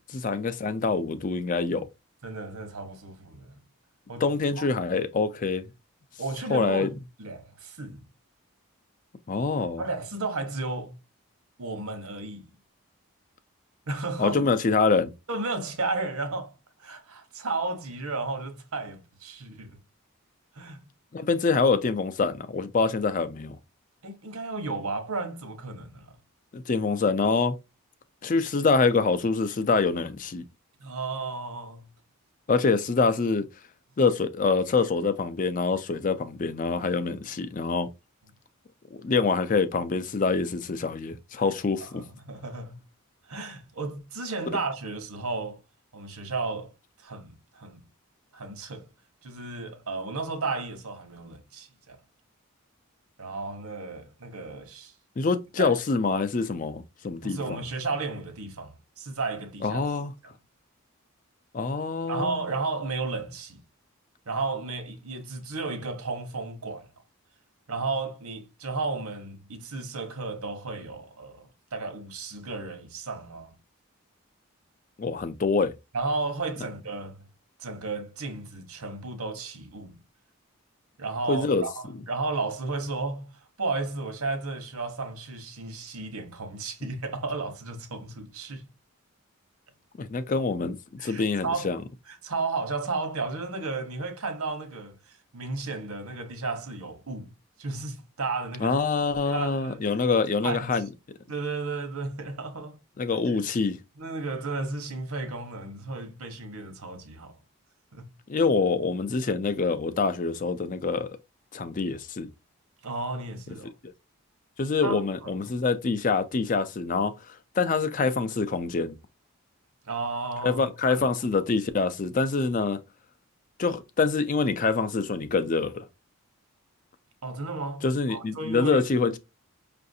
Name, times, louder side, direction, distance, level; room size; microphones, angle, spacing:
voice 1, 0.1-1.9 4.2-5.6 6.5-6.9 9.3-9.8 14.2-15.1 21.1-23.6 26.5-27.6 28.2-30.4 32.5-33.5 34.0-37.9 39.0-42.0 55.2-57.4 59.6-60.1 61.5-62.4 75.0-75.7 81.3-81.6 90.0-91.8 98.6-100.9 103.0-103.8 108.3-111.1 111.5-112.3 113.8-113.9 114.6-118.9 120.4-122.8 123.6-125.9 127.8-129.2, left 4 dB, 35° left, 0.4 m, -25 dB
voice 2, 2.2-3.6 4.1-4.2 4.6-4.7 6.2-6.9 7.2-8.0 9.8-10.9 11.6-12.5 13.9-14.4 15.3-16.5 16.8-19.8 20.6-20.8 24.0-26.2 30.8-31.9 41.8-42.8 43.3-45.6 45.9-46.7 47.0-47.8 48.3-48.9 49.2-52.0 53.2-54.9 55.6-55.8 57.2-59.8 62.1-63.6 64.2-66.9 67.7-73.5 75.9-77.2 77.6-80.0 81.0-83.3 83.6-88.7 91.0-91.8 92.1-97.3 97.6-98.8 99.3-99.8 100.4-100.8 101.3-102.8 103.1-103.4 104.0-107.3 107.9-108.1 112.8-113.7 114.8-115.6 119.8-121.1 127.2-128.8, right 3 dB, 80° right, 1.0 m, -33 dB
5.5 x 2.5 x 2.6 m
head